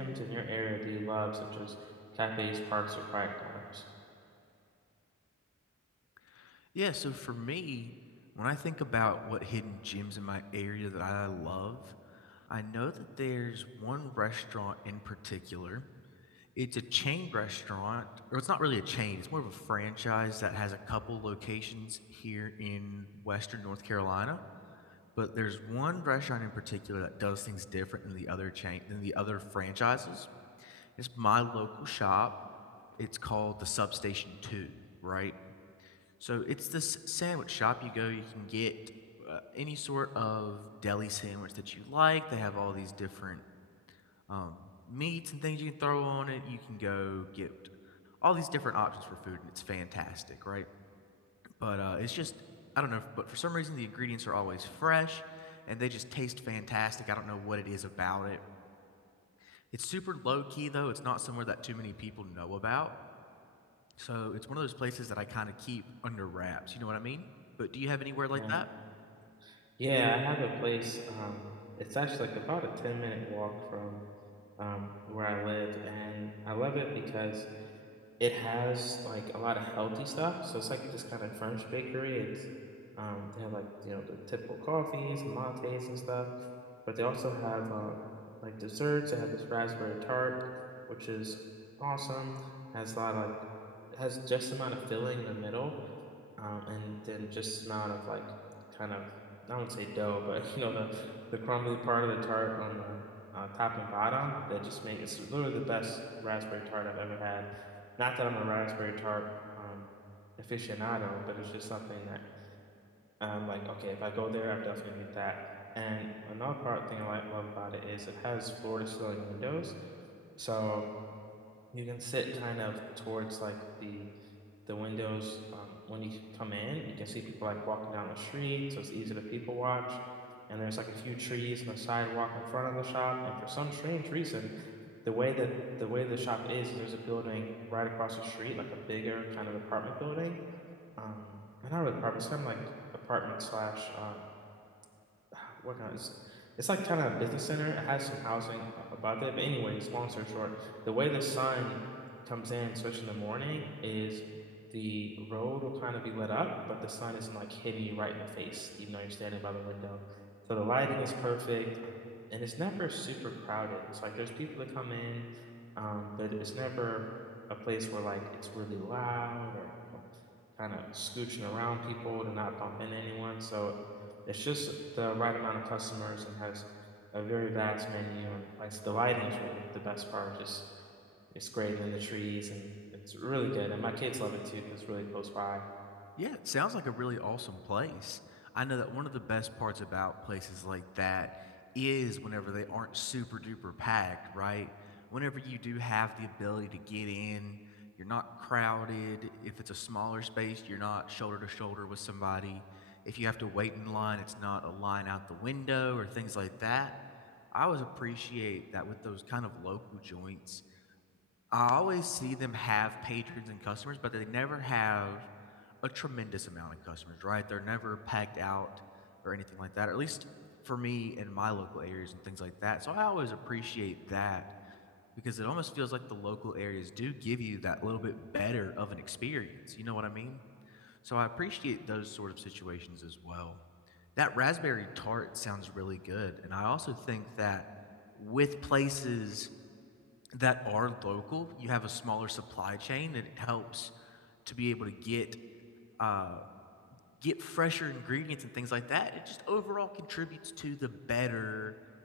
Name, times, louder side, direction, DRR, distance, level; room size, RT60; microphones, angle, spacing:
voice 1, 0.0-3.8 68.3-68.5 69.4-71.5 71.8-74.0 74.6-77.7 78.2-82.5 83.0-86.3 86.9-88.0 88.4-90.3 90.9-91.4 91.8-93.3 93.9-95.7 96.4-98.2 98.7-99.1 99.5-103.0 103.3-107.7 108.0-109.3 109.6-109.9 110.4-112.2 113.2-115.4 115.8-119.9 120.4-120.9 121.7-124.1 124.7-130.0 130.5-134.8 135.0-135.5 135.8-140.4 141.0-142.6 143.1-144.2 145.3-151.8 152.3-154.2 154.7-160.2 160.5-162.0 162.3-165.4 165.8-167.0 167.6-169.8 170.6-173.7 174.3-176.6 177.1-180.6 181.3-182.7 183.1-185.6, right 1 dB, 20° right, 4 dB, 1.8 m, -36 dB
voice 2, 6.4-7.9 8.4-15.9 16.6-18.1 18.3-24.4 25.2-30.3 30.6-32.3 33.0-35.3 35.8-35.9 36.2-38.7 39.2-43.4 44.3-44.6 44.9-47.5 48.2-50.6 51.6-52.3 52.8-58.4 59.4-62.9 64.0-67.2 67.6-68.7 186.2-194.7 195.1-197.6 198.0-206.9 207.5-210.6 211.5-215.2 215.8-218.7 219.2-220.2 220.6-224.7 225.2-230.4 230.8-233.6 234.2-237.6 238.1-239.5 240.3-244.2 244.5-245.3 246.0-246.4 247.2-251.7, left 5 dB, 85° left, 16 dB, 0.7 m, -35 dB
29.5 x 13.0 x 9.1 m, 2.6 s
head